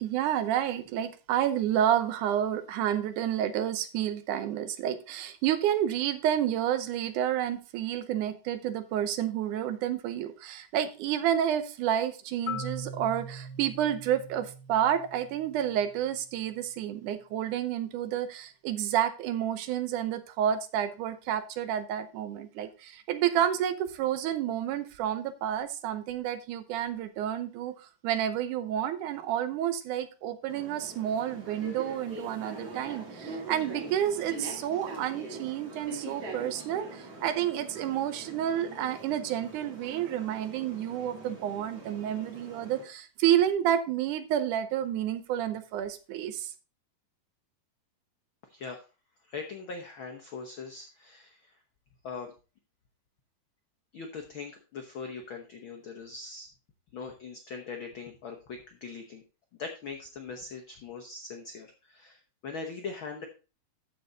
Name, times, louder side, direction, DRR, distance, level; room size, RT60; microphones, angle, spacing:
voice 1, 0.0-46.5, right 10 dB, 75° right, 11 dB, 2.2 m, -30 dB
Marimba xylophone, 12.5-16.3, equal, 45° left, 1.2 m, -41 dB
sound 1, 30.5-42.8, right 2 dB, 50° right, 2.8 m, -43 dB
voice 2, 48.5-48.8 49.2-51.5 52.0-52.3 53.9-56.5 56.9-59.2 59.6-63.3, left 4 dB, 90° left, 4 dB, 1.1 m, -41 dB
13.5 x 4.7 x 3.9 m, 0.33 s
omnidirectional pair, 3.8 m